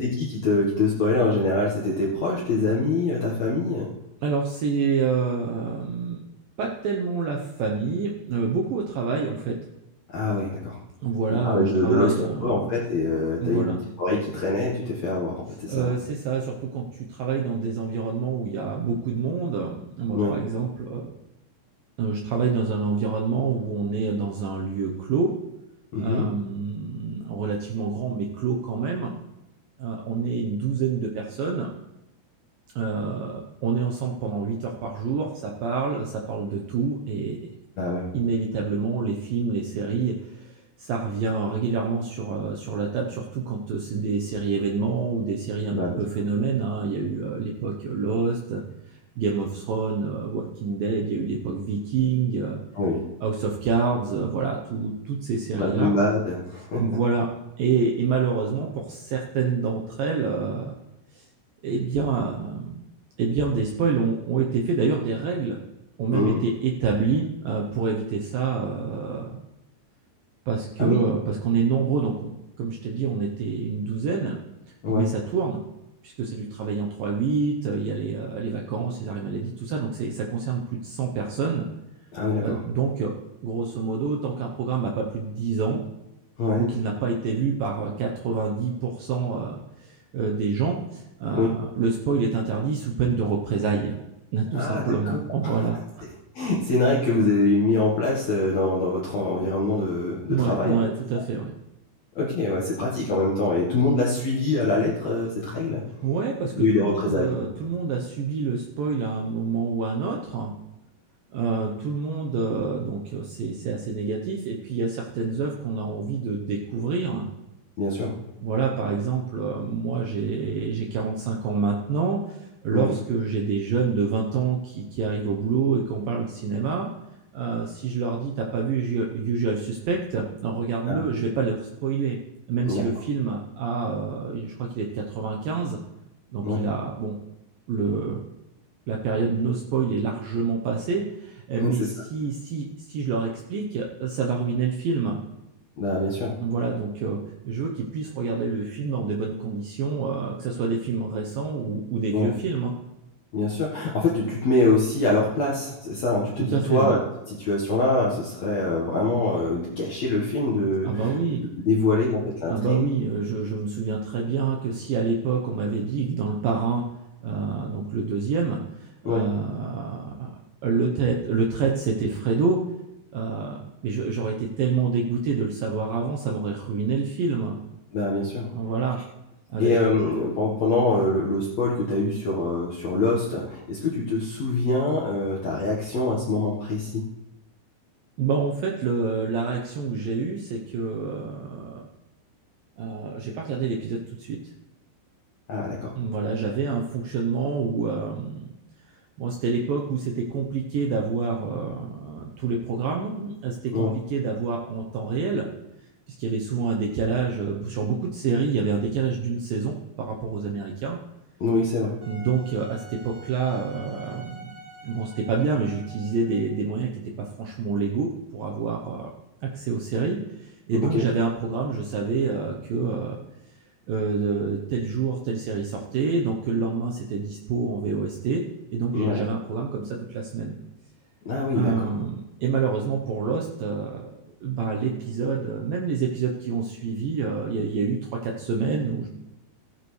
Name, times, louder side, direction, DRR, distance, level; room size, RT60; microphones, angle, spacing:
voice 1, 0.0-3.9 10.1-10.8 11.4-13.7 14.0-15.9 20.1-20.3 25.9-26.3 37.8-38.0 45.7-45.9 52.7-53.0 55.5-56.8 66.1-66.4 70.8-71.0 74.8-75.1 82.1-82.6 86.4-86.6 91.3-91.5 94.5-95.5 96.0-96.1 96.3-100.8 102.1-105.8 106.6-107.5 117.8-118.1 122.7-122.9 130.9-131.0 132.7-132.8 136.4-136.6 141.6-141.9 145.8-146.3 152.1-152.3 153.3-157.0 157.3-161.2 161.7-162.8 169.0-169.2 177.9-178.5 179.6-187.0 195.5-195.9 203.7-203.9 211.4-211.9 220.8-221.0 228.9-229.2 231.2-231.9, left 2 dB, 80° left, -4 dB, 1.5 m, -24 dB
voice 2, 4.2-6.2 6.6-9.6 11.0-12.7 13.4-13.8 15.7-21.1 22.0-25.3 26.0-29.1 29.8-31.7 32.8-37.5 38.1-48.6 49.2-52.6 53.2-55.9 56.8-57.3 57.6-60.7 61.1-61.3 61.6-62.8 63.2-65.6 66.0-69.4 70.5-74.4 74.9-75.6 76.0-81.7 82.4-83.1 83.4-85.8 86.6-93.9 94.3-96.1 100.3-101.5 106.0-110.5 111.3-117.2 118.4-126.9 127.3-132.2 132.5-135.8 136.3-137.2 137.7-138.2 138.9-145.2 146.4-152.7 156.4-156.9 160.8-161.4 162.5-166.8 167.2-170.3 170.6-172.6 173.1-177.6 178.5-179.0 179.5-179.8 188.2-191.9 192.8-194.4 196.0-198.5 199.2-205.5 206.1-211.0 212.1-214.5 214.8-219.1 219.4-223.2 223.9-228.4 228.7-230.6 231.5-239.1, right 5 dB, 85° right, 1 dB, 2.0 m, -27 dB
Wind instrument woodwind instrument, 212.0-216.5, right 3 dB, 40° right, 2.3 m, -46 dB
15.0 x 9.9 x 3.2 m, 0.91 s
omnidirectional pair, 5.4 m